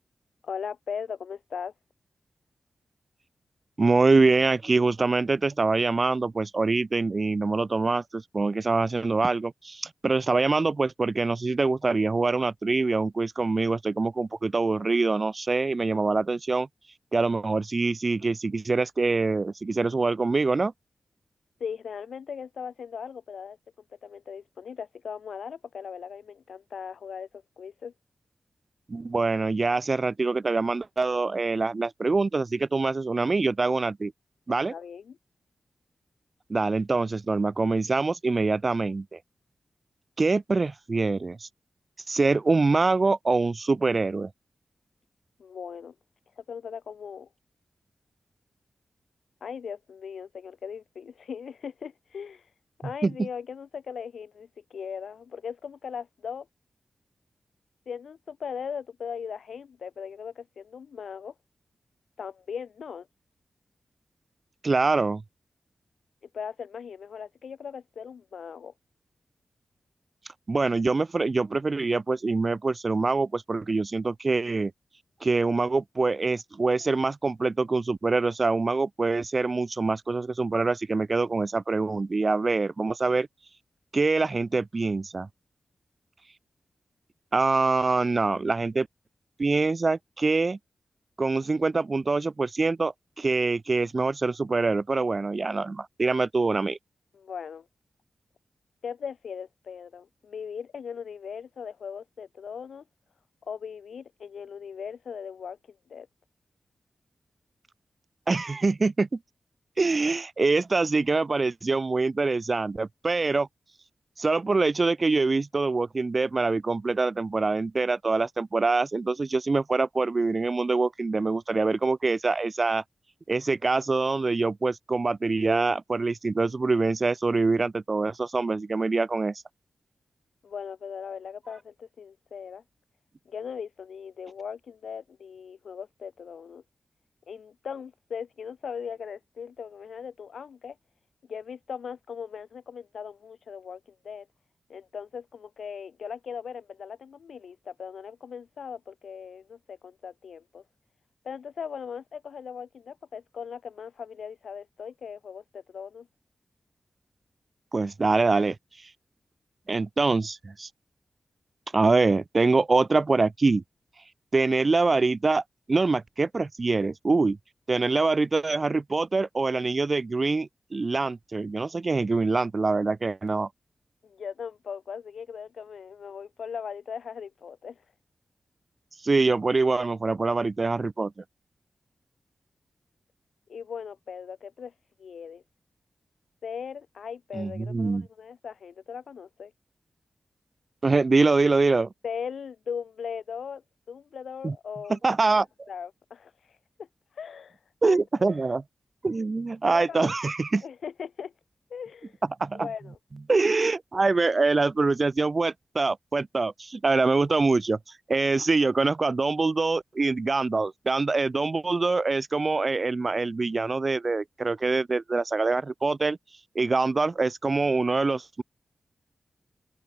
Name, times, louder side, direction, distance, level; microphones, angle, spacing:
voice 1, 0.4-1.7 21.6-23.6 24.0-27.9 34.7-35.2 45.4-45.9 46.4-47.3 49.4-52.5 52.8-56.5 57.9-61.3 62.2-63.1 66.3-68.7 97.1-97.7 98.8-102.8 103.4-106.1 130.4-132.6 133.3-136.6 137.3-140.8 141.3-144.3 144.7-150.6 151.2-156.1 174.0-177.8 183.5-184.7 185.0-185.4 186.4-189.5 192.0-193.6 193.9-195.0 195.3-198.3 199.7-200.1 200.6-201.3 201.7-202.2 202.5-203.0, left 7 dB, 90° left, 2.8 m, -39 dB
voice 2, 3.8-16.7 17.1-20.7 28.9-34.1 34.5-34.7 36.5-39.2 40.2-41.5 42.1-44.3 53.0-53.3 64.6-65.2 70.5-74.7 75.2-83.3 83.9-85.3 87.3-88.9 89.4-90.6 91.2-96.8 108.3-109.2 109.8-113.5 114.2-122.8 123.3-129.4 157.7-158.6 158.8-158.9 159.7-160.7 161.7-163.6 164.3-165.4 165.7-167.4 167.7-173.5 179.0-181.1 187.3-188.1 190.8-191.9 194.4-194.5 194.9-195.4 197.8-198.6 199.0-200.6 202.4-202.7 203.3-207.8 208.1-216.2 216.5-218.4, right 3 dB, 40° right, 2.9 m, -24 dB
wide cardioid pair, 90°, 0 cm